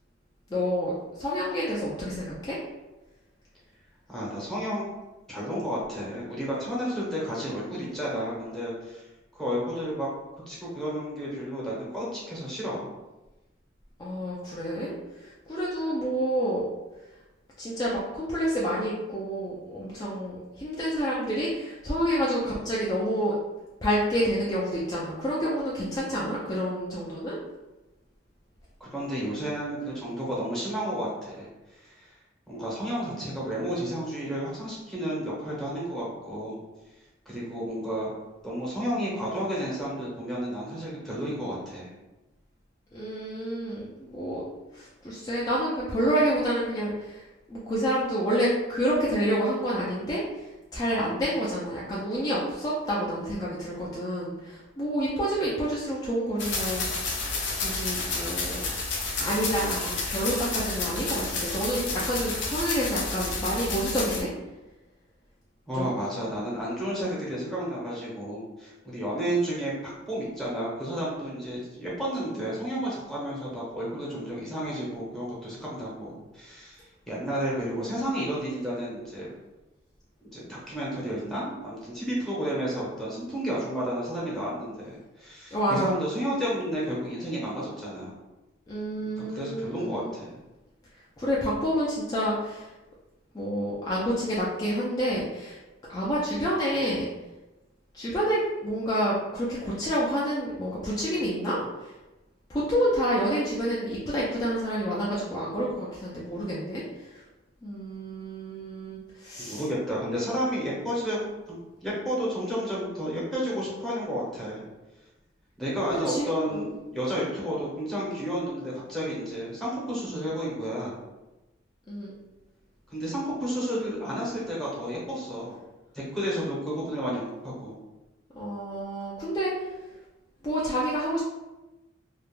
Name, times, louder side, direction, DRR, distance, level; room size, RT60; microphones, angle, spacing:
voice 1, 0.5-2.6 14.0-16.7 17.6-23.4 23.8-27.4 42.9-50.5 50.7-57.3 57.5-58.7 59.2-64.3 65.8-65.9 85.5-85.9 88.7-90.1 91.2-92.7 93.3-95.6 95.9-97.1 97.9-101.9 102.5-107.2 107.6-109.6 116.1-116.7 121.9-122.2 128.3-129.6 130.4-131.2, equal, 20° left, -7 dB, 0.4 m, -29 dB
voice 2, 4.1-4.8 5.3-9.0 9.3-10.1 10.5-12.9 28.8-31.5 31.8-32.1 32.5-36.6 37.3-38.1 38.4-41.9 65.7-79.3 80.2-88.1 89.2-90.3 109.4-114.6 115.6-121.0 122.9-125.6 125.9-127.8, equal, ahead, -7 dB, 0.8 m, -31 dB
sound 1, 56.4-64.2, left 3 dB, 70° left, 0.6 m, -30 dB
2.3 x 2.1 x 3.1 m, 1.1 s
head